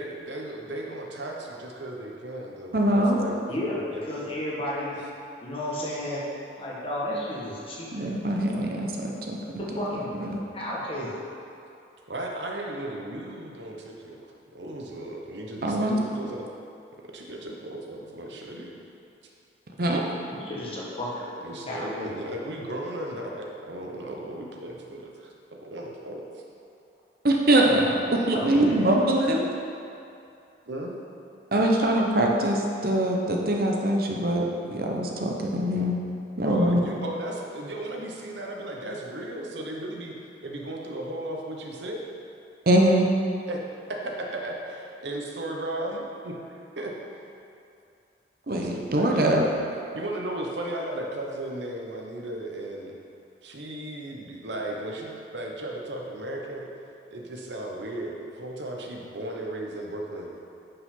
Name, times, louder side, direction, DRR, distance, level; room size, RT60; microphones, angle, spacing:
voice 1, 0.0-3.3 3.9-4.2 4.9-5.0 12.1-14.2 14.5-16.4 17.1-18.7 21.4-25.3 25.6-26.2 28.1-28.3 30.7-30.9 36.5-40.1 40.4-42.1 43.5-43.6 43.9-46.3 46.8-46.9 48.5-49.4 49.9-52.9 53.4-56.7 57.1-60.4, right 1 dB, 80° right, 0 dB, 1.0 m, -35 dB
voice 2, 2.7-3.2 7.9-9.4 9.9-10.4 15.6-16.0 19.8-20.0 27.2-29.5 31.5-34.4 34.7-36.0 36.4-36.8 42.7-43.1 48.5-49.5, right 1 dB, 55° right, 0 dB, 0.8 m, -23 dB
voice 3, 3.5-4.9 5.4-6.2 6.6-8.1 9.6-10.1 10.5-11.2 20.4-21.3 21.7-22.1 28.3-28.8, left 1 dB, 30° left, -6 dB, 1.4 m, -32 dB
9.7 x 5.6 x 3.8 m, 2.6 s
head